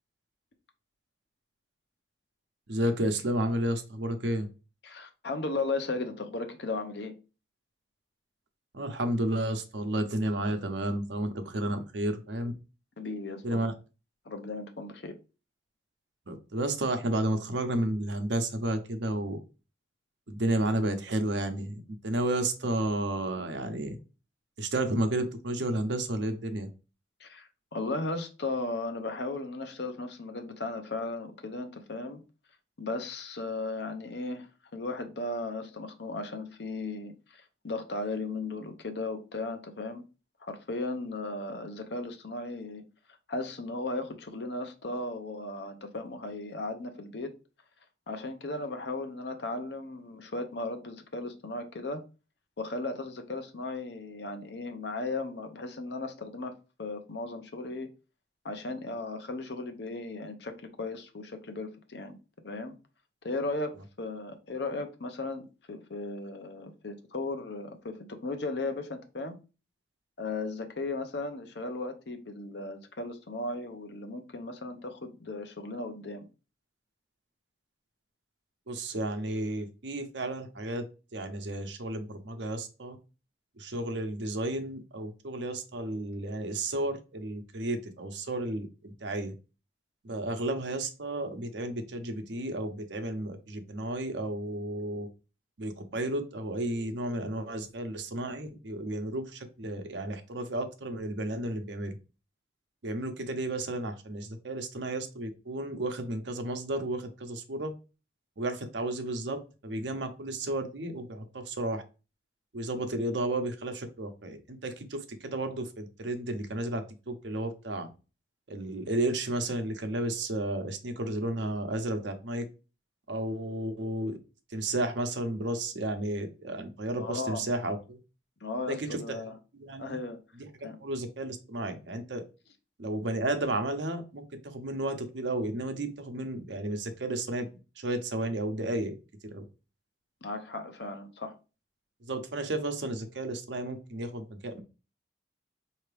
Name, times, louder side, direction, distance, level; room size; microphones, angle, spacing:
voice 1, 2.7-4.5 8.7-12.5 13.4-13.7 16.3-19.4 20.3-24.0 24.6-26.7 78.7-80.8 81.1-83.0 83.6-89.3 90.0-95.1 95.6-102.0 102.8-107.7 108.4-111.8 112.5-117.9 118.5-122.5 123.1-124.2 124.5-128.0 128.7-129.2 129.5-130.0 130.4-130.5 130.8-132.2 132.8-137.5 137.8-138.9 139.2-139.4 142.0-144.6, right 1 dB, 80° right, 0.8 m, -32 dB
voice 2, 4.8-7.1 13.0-13.6 14.2-15.1 27.2-32.2 32.8-40.0 40.4-42.8 43.3-47.3 48.1-52.0 52.6-56.5 56.8-57.9 58.4-62.2 62.4-62.7 63.2-63.7 64.0-65.4 65.7-69.4 70.2-76.2 127.0-127.4 128.4-129.3 129.8-130.2 130.6-130.8 140.2-141.3, left 2 dB, 70° left, 0.7 m, -36 dB
4.5 x 2.9 x 3.3 m
head